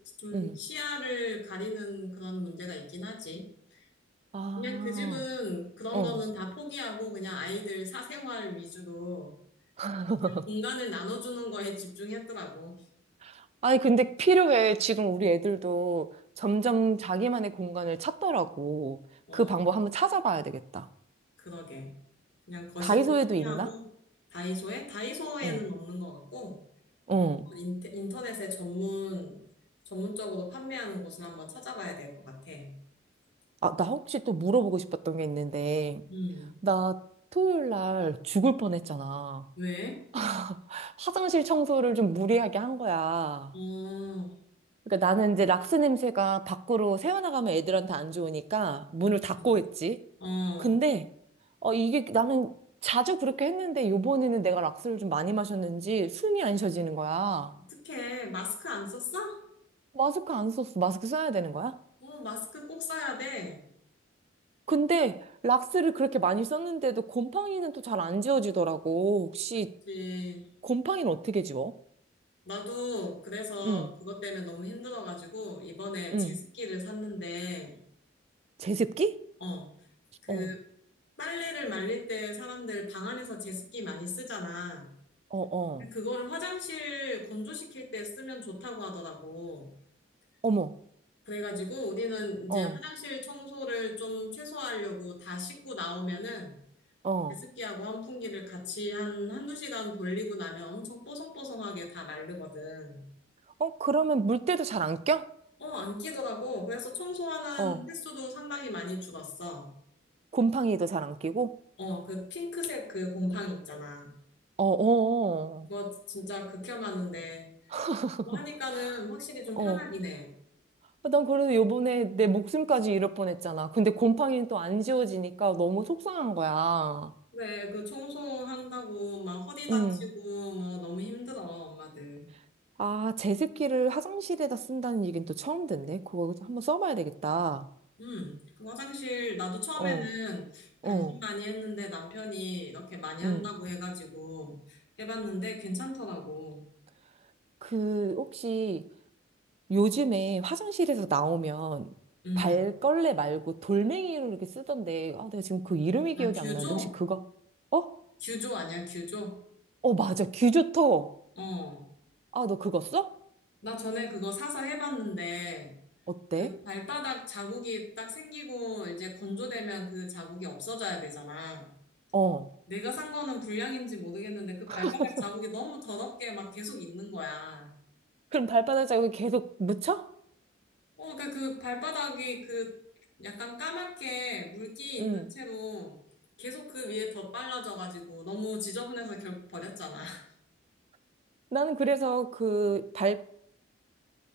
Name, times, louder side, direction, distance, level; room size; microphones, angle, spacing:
voice 1, 0.2-3.5 3.7-3.9 4.6-9.3 10.2-12.8 19.3-19.5 21.4-21.9 22.5-23.1 23.4-23.8 24.3-26.6 27.5-29.4 29.9-32.7 36.1-36.5 39.6-40.0 43.5-44.4 49.1-49.6 50.2-50.8 57.9-59.4 62.0-63.6 69.9-70.5 72.5-77.7 79.4-79.7 80.2-80.6 81.2-84.9 85.7-89.7 91.3-96.6 97.6-103.0 105.6-109.7 111.8-114.1 115.7-117.5 118.2-120.3 127.3-132.3 138.0-146.6 152.2-152.6 156.2-156.9 158.2-159.3 161.4-161.8 163.6-165.7 166.4-171.7 172.7-177.7 181.0-182.7 183.2-186.0 186.4-190.3, left 2 dB, 65° left, 1.8 m, -37 dB
voice 2, 4.3-5.2 5.9-6.2 9.8-10.5 13.2-16.1 16.4-19.0 19.3-20.9 22.8-23.7 25.4-25.6 27.1-27.5 33.6-36.0 36.6-37.0 37.3-39.5 40.1-43.5 44.9-50.0 50.6-51.1 51.6-52.5 52.8-57.6 59.9-61.8 64.7-69.7 70.6-71.7 73.6-73.9 76.1-76.4 78.6-79.3 80.3-80.5 85.3-85.9 90.4-90.8 92.5-92.8 97.0-97.4 103.6-105.3 107.6-107.8 110.3-111.6 114.6-115.7 117.7-118.4 119.6-119.8 121.0-127.1 129.7-130.1 132.8-137.7 139.8-140.1 140.8-141.2 143.2-143.5 147.6-148.8 149.7-151.9 152.4-157.2 157.7-157.9 159.8-161.1 162.3-163.2 166.1-166.5 172.1-172.5 174.7-175.1 178.3-180.1 185.0-185.3 191.5-193.3, right 4 dB, 35° right, 0.3 m, -28 dB
10.0 x 4.6 x 4.8 m
head